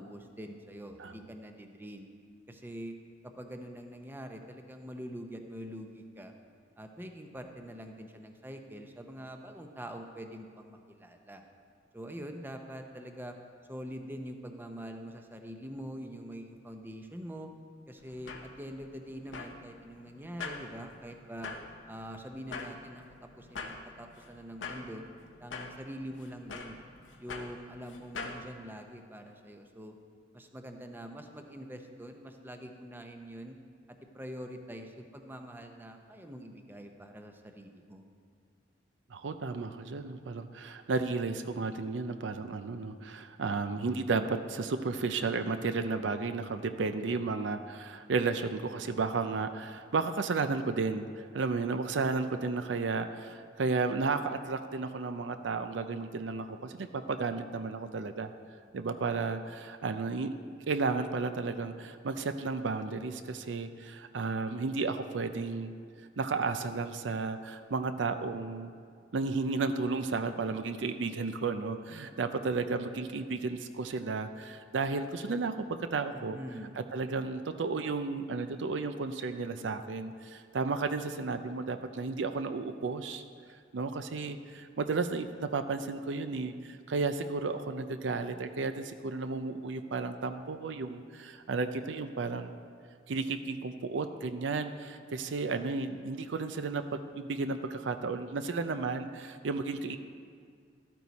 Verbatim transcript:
ubos din sa'yo, hindi ka nadi-drain. Kasi kapag ganun ang nangyari, talagang malulugi at malulugi ka. At magiging parte na lang din siya ng cycle sa mga bagong taong pwede mo pang makilala. So ayun, dapat talaga solid din yung pagmamahal mo sa sarili mo, yun yung magiging foundation mo. Kasi at the end of the day naman, kahit anong nangyari, di ba? Kahit pa ah, sabihin na natin na katapusin na katapusan na ng mundo, tanging sarili mo lang din yung alam mo nandyan lagi para sa'yo. So, mas maganda na mas mag-invest doon, mas laging unahin yun at i-prioritize yung pagmamahal na kaya mong ibigay para sa sarili mo. Ako, tama ka diyan 'no, parang na-realize ko nga din 'yan na parang ano 'no, um, hindi dapat sa superficial or material na bagay nakadepende yung mga relasyon ko kasi baka nga baka kasalanan ko din, alam mo 'yun, na kasalanan ko din na kaya kaya nakaka-attract din ako ng mga taong gagamitin lang ako kasi nagpapagamit naman ako talaga, 'di ba? Para ano, i kailangan pala talagang mag-set ng boundaries kasi, um, hindi ako puwedeng nakaasa lang sa mga taong nanghihingi ng tulong sa'kin para maging kaibigan ko 'no. Dapat talaga maging kaibigan ko sila dahil gusto nila ako pagkatao ko at Mm. talagang totoo yung ano, totoo yung concern nila sa'kin. Tama ka din sa sinabi mo dapat na hindi ako nauupos 'no, kasi madalas na napapansin ko yun, eh. Kaya siguro ako nagagalit or kaya din siguro namumuo yung parang tampo ko, yung ano dito, yung parang kinikimkim kong puot, ganyan. Kasi ano, eh, hindi ko rin sila napagbibigyan ng pagkakataon na sila naman yung maging kai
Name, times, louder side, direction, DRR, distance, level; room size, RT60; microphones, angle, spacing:
voice 1, 0.0-2.1 2.5-2.9 3.4-6.3 6.8-11.4 11.9-13.3 13.7-17.5 17.9-21.5 21.9-23.0 23.4-25.0 25.4-26.8 27.2-29.9 30.3-33.6 34.1-38.0 76.1-76.8, equal, 10° right, 5 dB, 0.7 m, -44 dB
sound 1, 18.0-28.4, left 4 dB, 90° left, 0.9 m, -45 dB
voice 2, 39.1-58.3 58.7-60.3 60.7-65.7 66.2-68.7 69.1-76.4 76.9-83.2 83.7-92.5 93.1-100.0, right 4 dB, 75° right, 9 dB, 0.5 m, -33 dB
12.5 x 9.1 x 4.1 m, 2.2 s
head